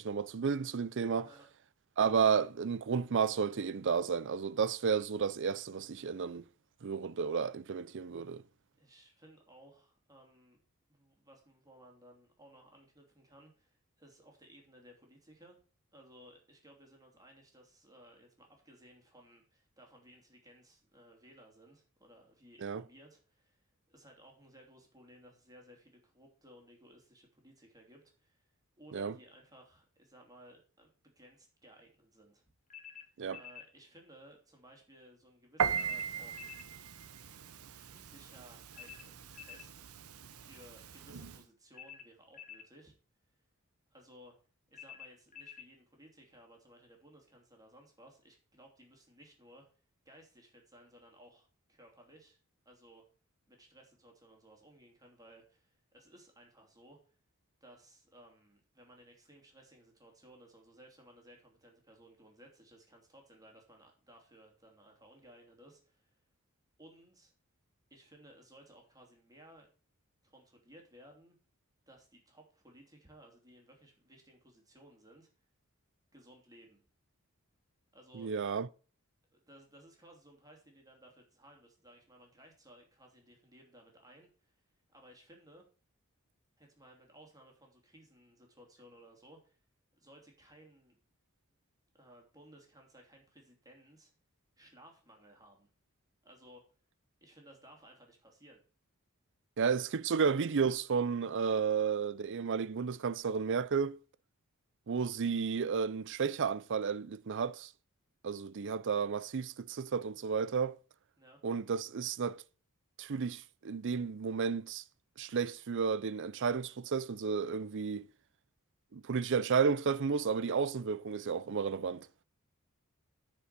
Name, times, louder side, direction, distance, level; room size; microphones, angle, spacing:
voice 1, 0.0-1.3 2.0-6.4 6.8-8.4 22.6-22.8 28.9-29.1 33.2-33.4 78.1-78.7 99.6-104.0 104.9-107.7 108.2-110.8 111.4-112.4 113.0-114.8 115.2-118.1 118.9-122.1, right 6 dB, 55° right, 0.5 m, -32 dB
voice 2, 8.8-10.6 10.9-15.6 15.9-28.5 28.7-32.4 32.8-36.5 37.6-39.9 40.3-42.9 43.9-44.3 44.7-49.7 50.0-52.4 52.6-53.0 53.5-57.0 57.6-66.2 66.8-67.3 67.9-69.7 70.2-71.4 71.9-75.3 76.1-76.8 77.9-78.3 79.3-84.6 84.9-85.6 86.6-89.6 89.9-91.0 91.9-94.1 94.6-95.7 96.2-96.6 97.2-98.6 111.2-111.4, right 1 dB, 15° right, 2.9 m, -59 dB
sound 1, 32.7-33.7 35.7-36.7 38.7-39.7 41.7-42.7 44.7-45.7, left 9 dB, 35° left, 1.2 m, -50 dB
Piano, 35.6-41.4, right 7 dB, 80° right, 0.8 m, -39 dB
10.0 x 5.2 x 6.8 m
head